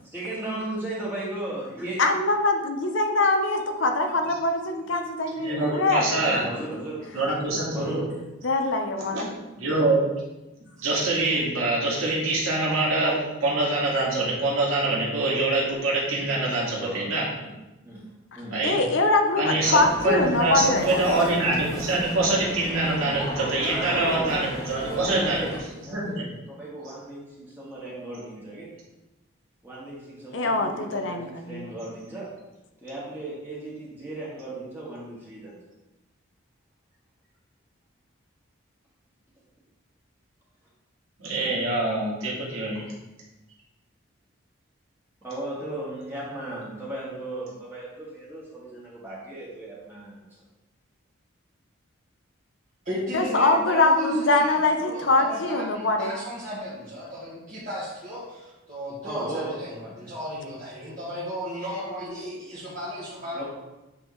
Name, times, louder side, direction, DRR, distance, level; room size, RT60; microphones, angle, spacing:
voice 1, 0.1-2.0 6.4-7.0 7.7-8.0 10.6-10.8 16.8-17.0 17.4-17.5 17.8-18.0 18.3-18.6 23.8-24.6 24.8-25.5 25.8-26.2 26.5-28.7 29.6-32.3 32.8-35.6 45.2-50.2 59.0-59.6 63.3-63.4, right 2 dB, 10° right, -8 dB, 1.6 m, -36 dB
voice 2, 2.0-6.5 8.4-9.3 18.6-21.1 30.3-31.7 53.1-56.1, left 2 dB, 60° left, 5 dB, 0.6 m, -23 dB
voice 3, 5.4-6.4 7.1-8.1 9.1-9.2 9.6-10.0 10.8-13.2 13.4-17.2 18.5-18.7 19.4-25.4 25.8-26.3 41.2-42.9, right 2 dB, 85° right, -6 dB, 2.0 m, -25 dB
sound 1, 19.6-25.6, equal, 15° left, 1.1 m, -35 dB
voice 4, 52.8-54.6 54.8-63.4, equal, 40° right, -11 dB, 1.6 m, -35 dB
8.6 x 3.5 x 3.1 m, 1.0 s
head